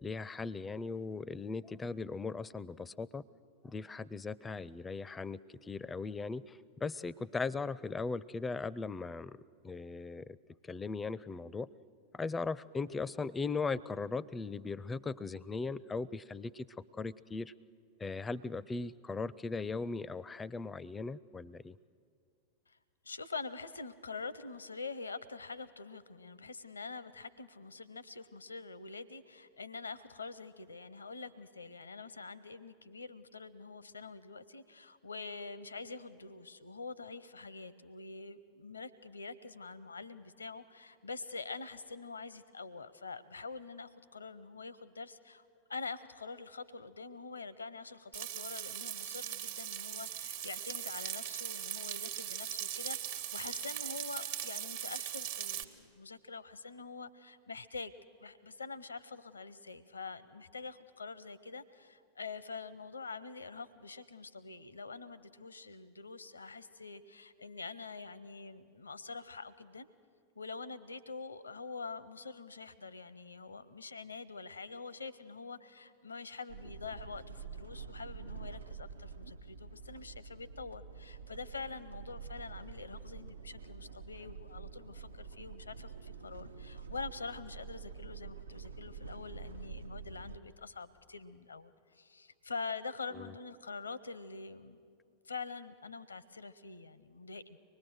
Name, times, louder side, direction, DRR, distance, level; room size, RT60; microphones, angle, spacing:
voice 1, 0.0-3.2 3.6-9.4 9.6-10.4 10.6-11.7 12.1-17.5 18.0-21.8 93.1-93.3, left 4 dB, 15° left, 21 dB, 0.4 m, -38 dB
voice 2, 23.0-45.4 45.7-57.9 58.2-69.9 70.4-94.8 95.1-97.6, left 4 dB, 75° left, 17 dB, 0.7 m, -45 dB
Frying (food), 48.1-55.6, right 10 dB, 55° right, 1.0 m, -40 dB
sound 1, 76.5-90.4, right 5 dB, 80° right, 0.6 m, -47 dB
24.5 x 20.0 x 6.3 m, 2.3 s
figure-of-eight pair, 90°, 0 cm